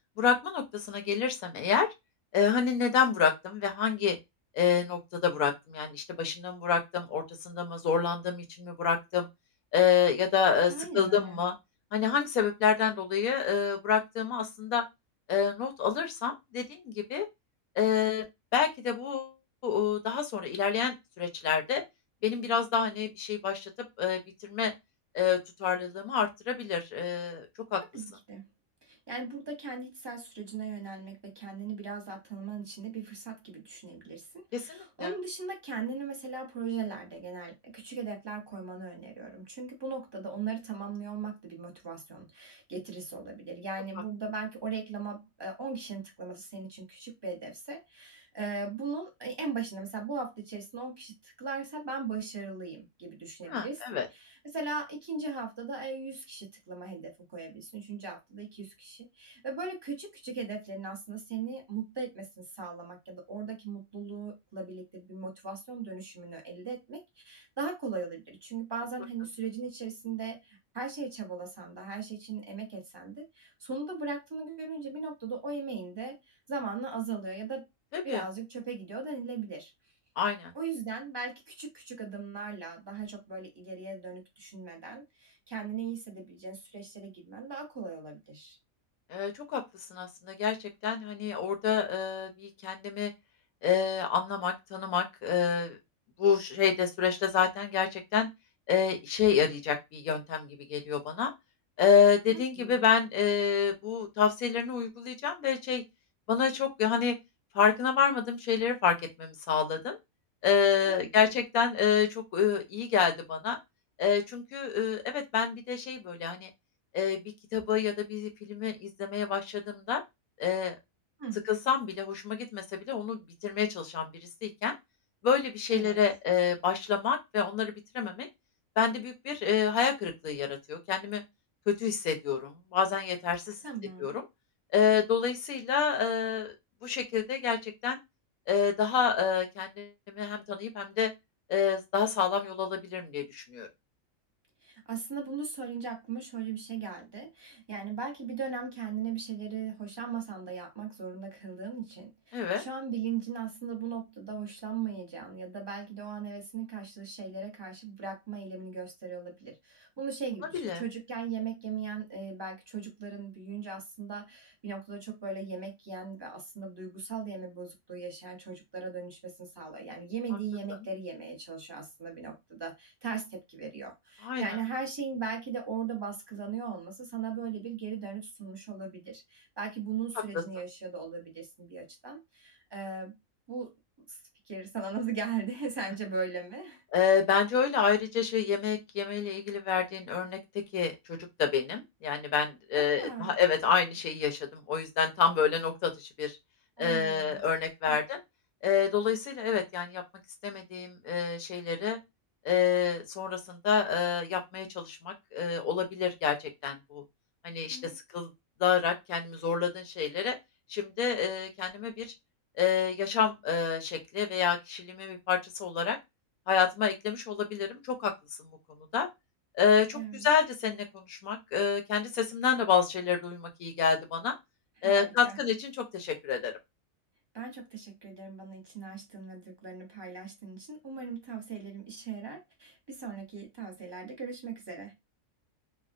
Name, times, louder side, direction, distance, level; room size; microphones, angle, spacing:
voice 1, 0.2-1.9 2.3-4.2 4.5-9.3 9.7-11.5 11.9-14.8 15.3-17.3 17.8-18.2 18.5-19.3 19.6-21.8 22.2-23.7 24.0-24.7 25.1-27.8 34.5-35.1 53.5-54.1 77.9-78.2 80.2-80.5 89.1-89.6 89.9-90.6 90.8-93.1 93.6-95.8 96.2-98.3 98.7-101.3 101.8-105.8 106.3-107.1 107.5-110.0 110.4-113.6 114.0-116.5 116.9-117.2 117.5-120.0 120.4-120.8 121.5-124.1 124.4-124.7 125.2-128.3 128.8-131.2 131.7-133.5 134.0-134.2 134.7-136.5 136.8-138.0 138.5-141.1 141.5-143.7 152.3-152.6 160.5-160.8 174.2-174.5 186.9-190.4 190.7-196.4 196.8-198.2 198.6-200.0 200.4-202.0 202.4-207.0 207.4-208.3 208.6-210.4 210.7-212.1 212.6-216.0 216.5-218.1 218.9-219.1 219.5-224.3 224.8-226.5, left 7 dB, 90° left, 1.1 m, -28 dB
voice 2, 10.7-11.4 27.9-28.4 28.8-77.7 78.0-79.7 80.5-88.6 102.3-102.9 110.9-111.1 121.2-121.4 125.7-126.0 133.6-134.2 144.6-183.1 183.5-183.7 184.1-184.2 184.5-186.8 192.7-193.3 196.8-197.4 197.9-198.0 207.7-208.0 219.9-220.3 224.8-225.4 227.3-234.9, right 5 dB, 25° right, 0.6 m, -38 dB
3.3 x 2.1 x 2.4 m
omnidirectional pair, 1.4 m